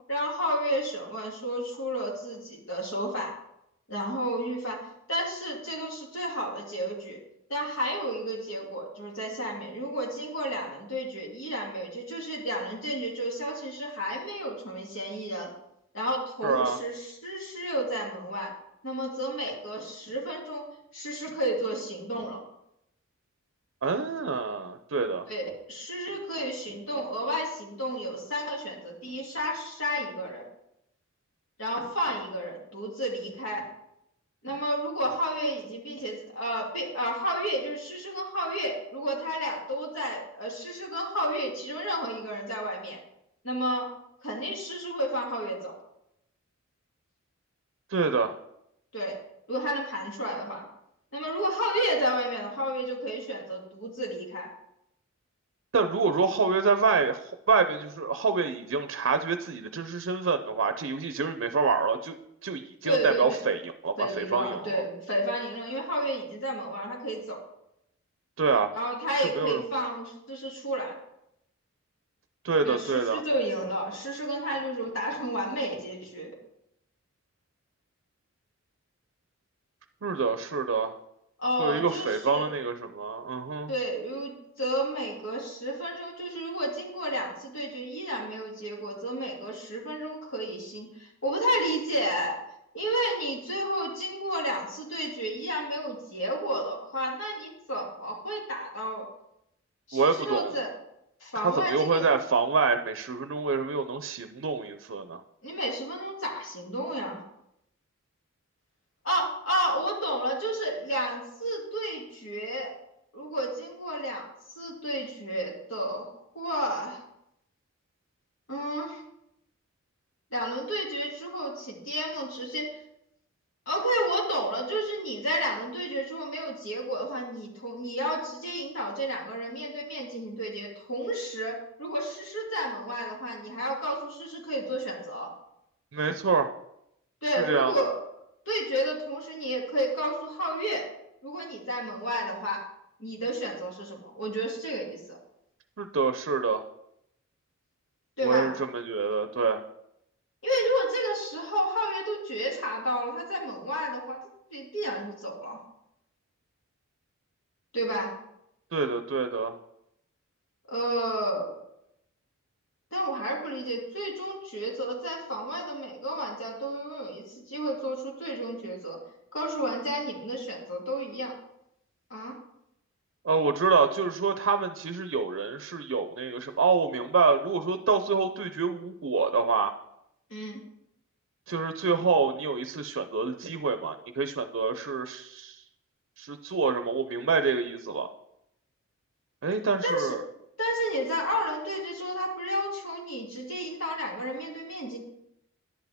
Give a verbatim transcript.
让皓月审问说出了自己的手法，然后预犯，但是这都是最好的结局。但还有一个结果就是在下面，如果经过两人对决依然没有，就就是两人对决之后，萧琴师还没有成为嫌疑人，然后同时诗诗又在门外，那么则每隔十分钟诗诗可以做行动了。嗯，对的。对，诗诗可以行动，额外行动有三个选择：第一，杀杀一个人，然后放一个人，独自离开。那么，如果皓月以及并且呃并呃皓月就是诗诗跟皓月，如果他俩都在呃诗诗跟皓月其中任何一个人在外面，那么肯定诗诗会放皓月走。对的。对，如果他能盘出来的话，那么如果皓月在外面的话，皓月就可以选择独自离开。但如果说皓月在外外面，就是皓月已经察觉自己的真实身份的话，这游戏其实没法玩了，就就已经代表匪赢了吧？匪方赢了。对，匪方赢了，因为皓月已经在门外，他可以走。对啊。然后他也可以放诗诗出来。对的，对的。诗诗就赢了，诗诗跟他就是达成完美结局。是的，是的。做一个匪方的那个什么，嗯哼。对，如则每隔十分钟，就是如果经过两次对决依然没有结果，则每隔十分钟可以行。我不太理解，因为你最后经过两次对决依然没有结果的话，那你怎么会打到？我也不懂。他怎么又会在房外每十分钟为什么又能行动一次呢？你每十分钟咋行动呀？哦哦，我懂了，就是两次对决，如果经过两次对决的话，嗯，两轮对决之后，请 D M 直接 ，OK， 我懂了，就是你在两轮对决之后没有结果的话，你同你要直接引导这两个人面对面进行对决，同时，如果诗诗在门外的话，你还要告诉诗诗可以做选择。没错。对，是这样的。对决的同时，你也可以告诉皓月，如果你在门外的话，你的选择是什么？我觉得是这个意思。是的，是的。对吧？我也是这么觉得，对。因为如果这个时候皓月都觉察到了他在门外的话，他必必然就走了，对吧？对的，对的。呃。但我还是不理解，最终抉择在房外的每个玩家都拥有一次机会做出最终抉择，告诉玩家你们的选择都一样。啊？呃，我知道，就是说他们其实有人是有那个什么，哦，我明白了。如果说到最后对决无果的话，嗯，就是最后你有一次选择的机会嘛，你可以选择是是做什么，我明白这个意思了。哎，但是。但是但是你在二轮对决之后，他不是要求你直接引导两个人面对面进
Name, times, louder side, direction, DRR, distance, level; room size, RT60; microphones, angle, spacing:
voice 1, 0.1-3.3 3.9-4.8 5.1-7.2 7.5-15.5 15.9-18.5 18.8-20.7 20.9-22.4 25.3-30.5 31.6-33.7 34.4-43.0 43.4-43.9 44.2-45.8 48.9-49.2 49.5-50.7 51.1-54.5 62.8-63.4 64.0-67.4 68.7-71.0 72.6-76.3 81.4-82.5 83.7-92.4 92.7-99.0 99.9-100.7 101.2-102.0 105.4-107.2 109.0-112.7 113.1-114.3 114.6-116.1 116.3-117.0 118.5-119.0 120.3-122.7 123.7-135.3 137.2-138.0 138.5-140.9 141.2-142.6 143.0-145.2 148.2-148.5 150.4-154.2 154.5-155.6 157.7-158.1 160.7-161.6 162.9-169.0 169.3-171.3 172.1-172.4 180.3-180.6 189.8-190.2 190.6-195.0, right 1 dB, 75° left, -2 dB, 2.6 m, -31 dB
voice 2, 16.4-16.8 23.8-25.2 47.9-48.3 55.7-57.2 57.5-62.2 62.4-64.8 68.4-68.7 69.4-69.6 72.4-73.2 80.0-81.0 81.6-83.7 99.9-100.5 101.4-105.2 135.9-136.5 137.4-137.7 145.8-146.6 148.2-149.6 158.7-159.5 173.2-179.7 181.5-185.6 186.2-188.1 189.4-190.2, right 5 dB, 70° right, 9 dB, 0.5 m, -26 dB
11.0 x 8.2 x 3.5 m, 0.79 s
head